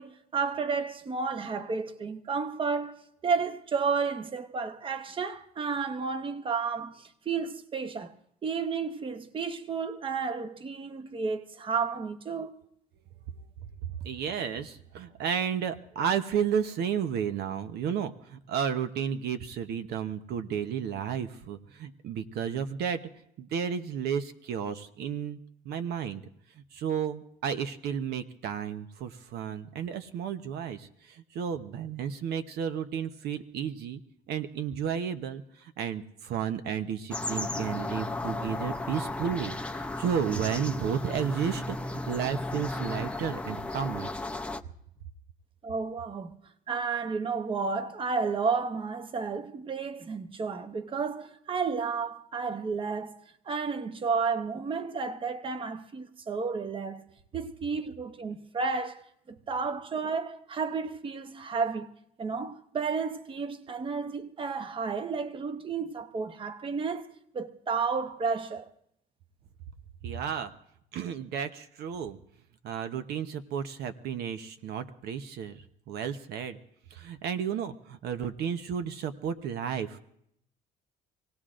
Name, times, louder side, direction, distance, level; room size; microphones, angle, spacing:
voice 1, 0.0-8.1 8.4-12.5 45.6-46.4 46.7-53.2 53.5-57.0 57.3-59.0 59.3-61.9 62.2-67.1 67.3-68.7, right 5 dB, 30° right, 1.0 m, -32 dB
voice 2, 14.0-23.0 23.4-25.4 25.6-26.2 26.7-34.0 34.3-44.1 70.0-70.5 70.9-72.2 72.6-76.6 76.9-80.0, right 8 dB, 75° right, 0.9 m, -32 dB
sound 1, 37.1-44.6, left 2 dB, 5° left, 0.6 m, -34 dB
26.5 x 17.5 x 2.5 m
cardioid pair, 110°, 17 cm